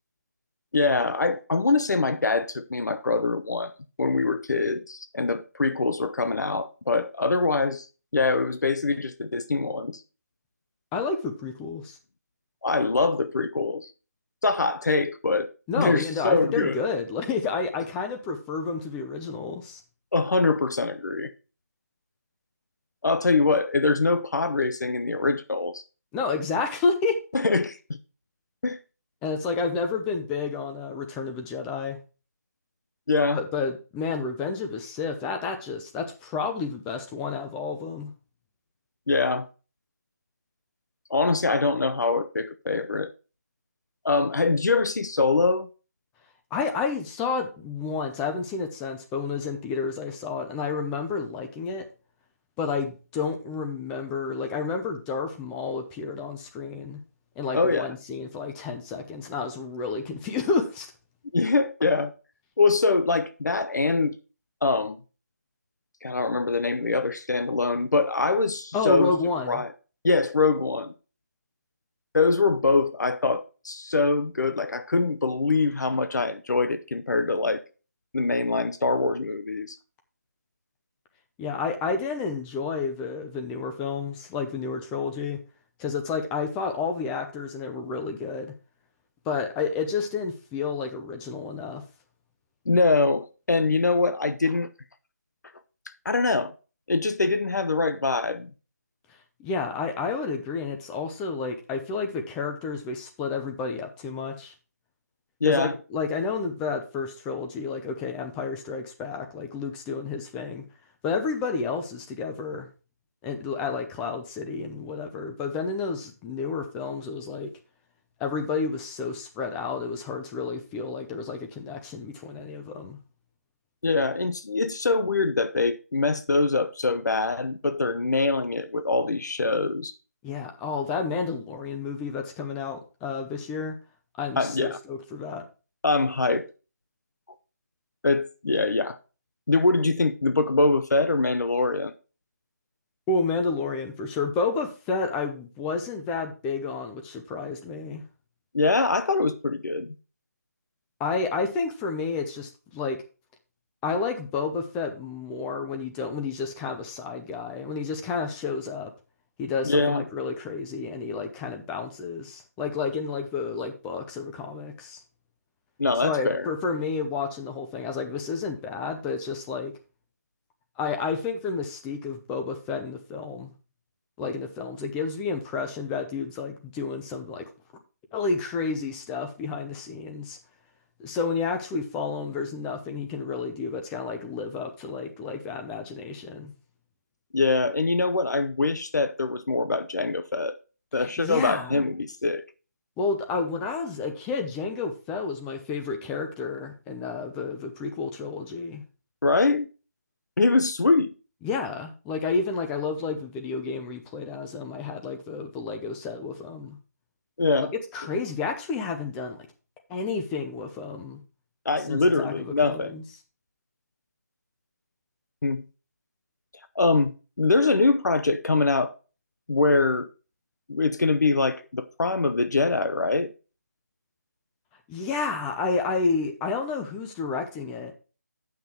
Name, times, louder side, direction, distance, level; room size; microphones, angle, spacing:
voice 1, 0.7-3.7 4.0-7.9 8.1-10.0 12.6-13.9 14.4-15.5 15.8-16.8 20.1-21.3 23.0-25.8 27.3-27.7 28.6-28.8 33.1-33.4 39.1-39.5 41.1-43.1 44.0-45.7 57.5-57.9 61.3-62.1 62.6-64.2 64.6-65.0 66.0-69.1 69.5-69.7 70.0-70.9 72.1-77.6 78.1-79.8 92.7-94.7 96.0-96.5 96.9-98.5 105.4-105.8 123.8-129.9 134.4-134.8 135.8-136.5 138.0-139.0 139.5-141.9 148.5-149.9 159.6-160.0 165.8-166.5 187.3-190.6 190.9-192.4 199.2-199.7 200.4-201.1 207.4-207.7 211.6-212.9 215.4-215.7 216.8-218.9 219.5-220.1 220.7-223.3, left 3 dB, 80° left, 0.7 m, -23 dB
voice 2, 10.9-12.0 15.7-19.8 26.1-27.2 27.5-27.6 29.2-32.0 33.3-38.1 46.5-51.9 52.6-57.0 57.4-60.9 68.7-69.6 81.4-85.4 85.8-88.5 89.2-91.8 99.4-104.5 105.4-110.6 111.0-112.7 113.2-117.5 118.2-123.0 130.2-133.7 134.2-135.4 143.1-148.0 151.0-153.0 153.8-158.9 159.4-165.0 166.0-169.7 170.8-173.5 174.2-177.5 178.1-180.4 181.0-186.5 190.9-191.8 193.0-198.8 201.4-206.8 207.7-209.4 209.9-211.2 211.9-213.0 224.9-227.9, left 4 dB, 10° left, 0.7 m, -30 dB
9.4 x 5.9 x 4.4 m
figure-of-eight pair, 165°, 9 cm